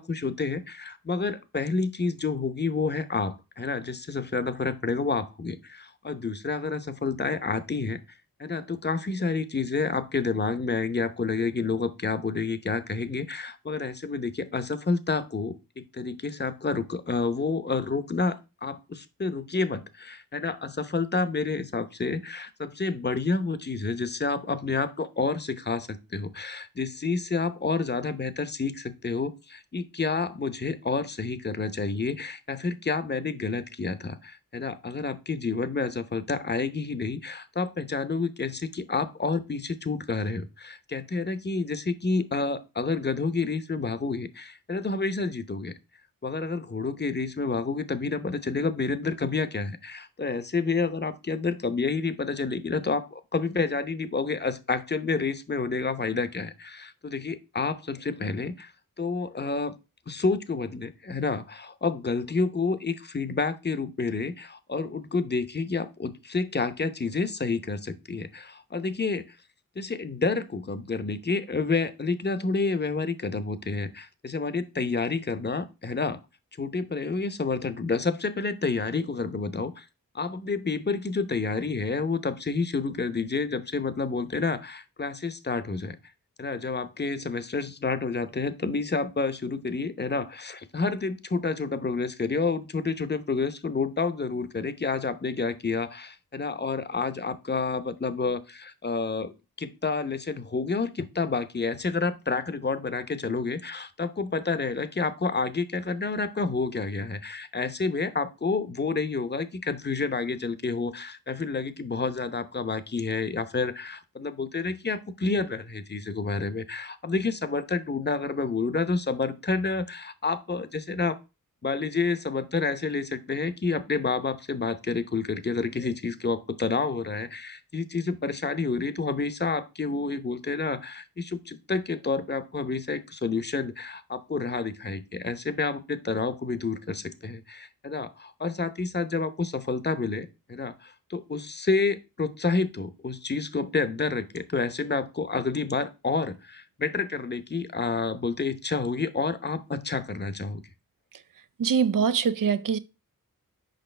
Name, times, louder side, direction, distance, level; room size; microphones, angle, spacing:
voice 1, 0.0-8.0 8.4-45.7 46.2-58.7 59.0-59.7 60.1-69.2 69.8-76.2 76.6-79.8 80.1-86.0 86.4-121.2 121.6-150.6, left 4 dB, 30° left, 0.8 m, -29 dB
voice 2, 151.6-152.8, right 7 dB, 70° right, 0.6 m, -23 dB
6.6 x 5.0 x 3.3 m
wide cardioid pair, 65°, 34 cm